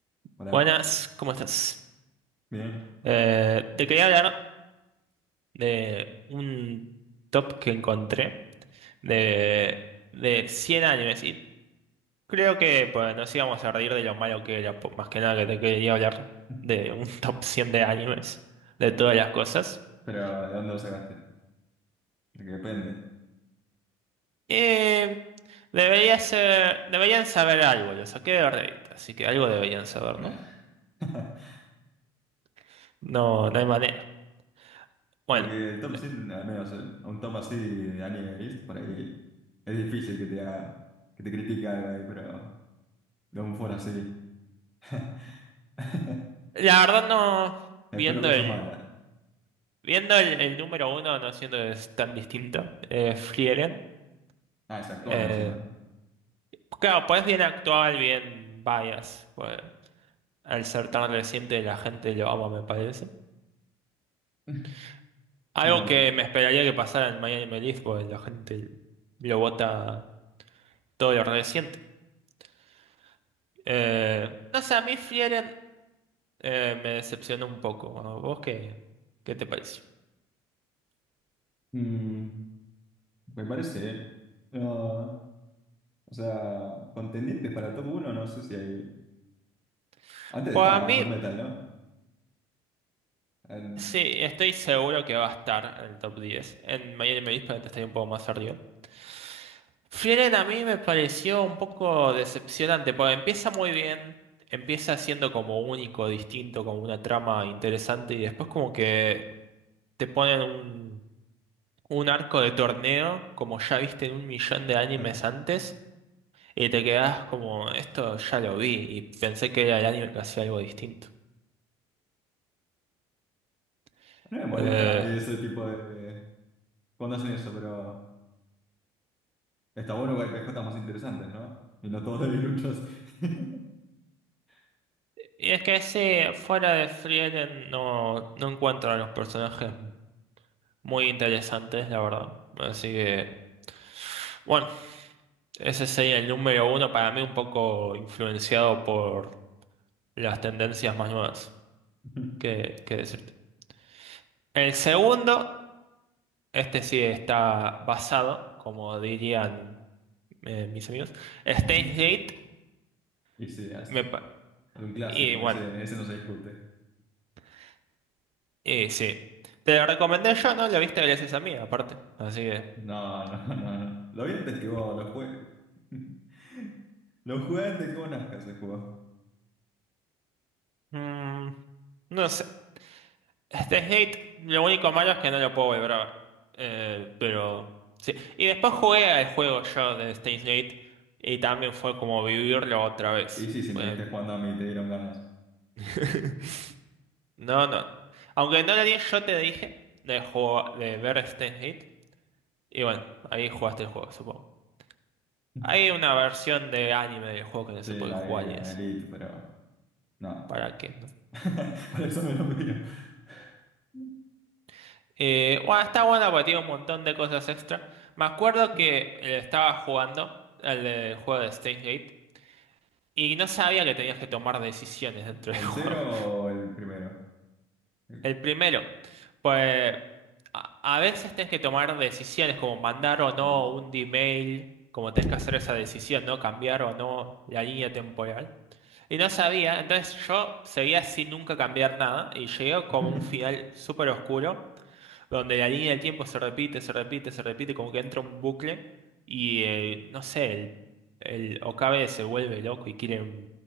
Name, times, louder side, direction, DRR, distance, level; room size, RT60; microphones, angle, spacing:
voice 1, 0.5-1.7 3.0-4.3 5.6-6.8 7.3-8.3 8.8-9.7 10.1-11.4 12.3-16.2 16.6-18.4 18.8-19.8 24.5-25.2 25.5-30.3 33.0-33.9 34.7-34.8 35.3-35.5 46.6-47.5 47.9-48.6 49.8-53.8 55.0-55.5 56.8-59.6 60.5-63.1 64.7-64.9 65.5-68.7 69.2-70.0 71.0-71.7 73.7-75.5 76.4-78.7 79.3-79.8 90.1-91.0 93.8-98.6 98.9-99.6 99.9-104.1 104.5-109.2 110.0-111.0 111.9-115.7 116.6-120.9 124.6-125.1 135.2-139.9 140.8-143.3 143.7-145.1 145.6-149.3 150.2-151.5 152.4-153.2 153.9-154.2 154.5-155.4 156.5-158.4 158.7-159.7 160.4-162.2 163.9-164.1 165.1-165.6 167.6-167.7 168.7-169.1 169.7-171.8 172.2-172.6 180.9-181.5 182.1-182.4 182.8-183.0 183.5-184.1 184.4-186.1 186.6-187.6 188.0-190.6 191.2-193.4 193.8-194.0 195.8-196.7 197.4-197.8 198.2-199.7 200.0-201.7 202.7-203.0 203.3-204.4 205.6-208.6 210.5-211.1 214.7-217.8 218.2-220.3 220.6-222.0 223.2-226.0 228.2-230.0 230.5-234.6 234.9-238.5 239.1-244.6 245.0-248.8 249.3-250.7 251.2-253.5, right 9 dB, 50° right, 13 dB, 0.6 m, -26 dB
voice 2, 20.1-21.1 22.3-23.0 30.2-30.5 31.0-31.6 35.3-39.1 39.7-40.7 41.2-42.5 43.3-44.1 44.8-45.5 45.8-46.2 47.9-48.8 54.7-55.7 64.5-64.7 65.6-65.9 81.7-82.3 83.3-84.0 84.5-85.2 86.1-88.9 90.3-91.6 93.5-93.9 115.0-115.1 115.5-115.6 124.3-126.2 127.0-128.0 129.8-131.5 131.8-133.6 134.5-134.6 152.2-152.3 161.8-161.9 163.4-163.9 164.7-166.6 172.8-175.5 175.9-176.8 177.3-178.9 193.4-195.2 205.5-205.7 207.8-209.4 210.2-210.5 211.3-213.5 213.9-214.1 218.7-218.8 225.3-227.2 228.1-228.3 233.4-233.6 243.0-243.4, equal, ahead, -1 dB, 1.3 m, -34 dB
sound 1, 232.3-232.7 235.1-235.7 237.7-237.9, left 1 dB, 30° left, 1.3 m, -31 dB
12.5 x 4.2 x 4.9 m, 0.99 s
hypercardioid pair, 70°, 13 cm